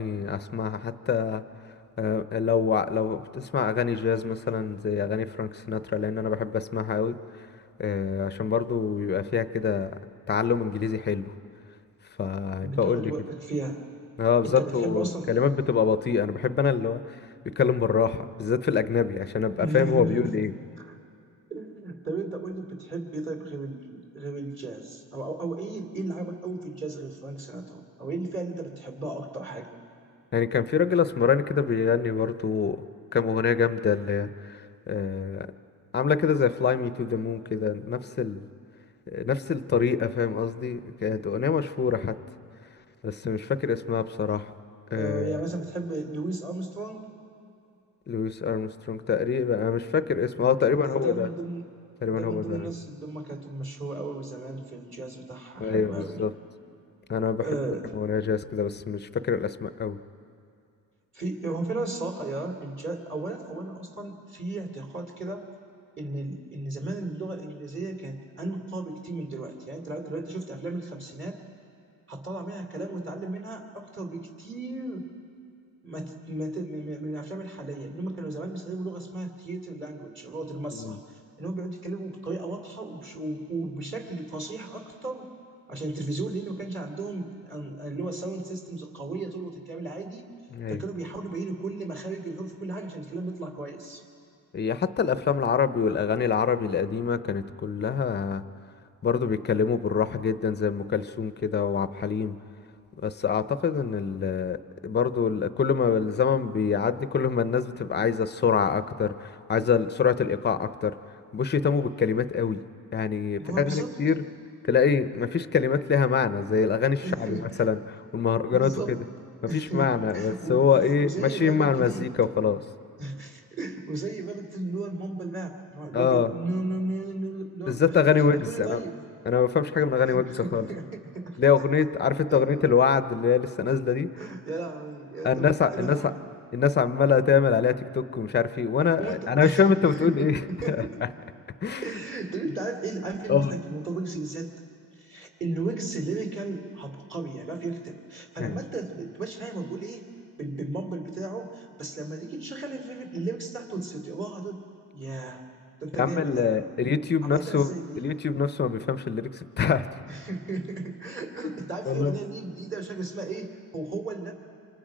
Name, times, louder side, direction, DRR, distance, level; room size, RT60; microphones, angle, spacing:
voice 1, 0.0-1.4 2.0-7.2 7.8-9.9 10.3-11.3 12.2-13.1 14.2-17.2 17.6-20.5 30.3-32.8 33.1-35.5 35.9-38.4 39.1-42.2 43.0-44.5 44.9-45.4 48.1-51.3 52.0-52.7 55.6-56.3 57.1-57.4 57.9-60.0 80.7-81.0 90.5-90.8 94.5-98.4 99.0-102.4 103.0-110.9 111.3-112.6 112.9-114.2 114.7-119.0 119.5-122.6 125.9-126.3 127.7-128.8 129.3-130.7 131.4-134.1 135.2-136.0 136.5-140.4 140.7-140.8 141.6-142.0 143.3-143.5 148.4-148.6 156.0-160.0 161.4-161.5 161.9-162.2, left 6 dB, 30° left, 12 dB, 0.7 m, -25 dB
voice 2, 12.6-13.8 14.4-15.3 19.5-20.3 20.8-21.0 21.5-29.7 45.0-47.1 50.3-51.6 52.1-56.2 57.4-57.9 61.1-65.5 66.0-71.4 72.1-75.1 75.8-85.3 85.7-90.3 90.7-94.0 113.4-113.9 117.0-117.7 118.5-119.0 119.5-122.1 123.0-128.0 128.5-128.9 130.1-131.4 132.3-132.5 134.2-136.1 139.0-140.9 141.8-144.5 144.9-150.1 150.4-154.6 154.9-155.4 155.8-156.6 157.2-158.0 160.1-164.3, right 2 dB, 35° right, 4 dB, 2.8 m, -34 dB
27.0 x 26.0 x 5.1 m, 2.4 s
cardioid pair, 135°, 35 cm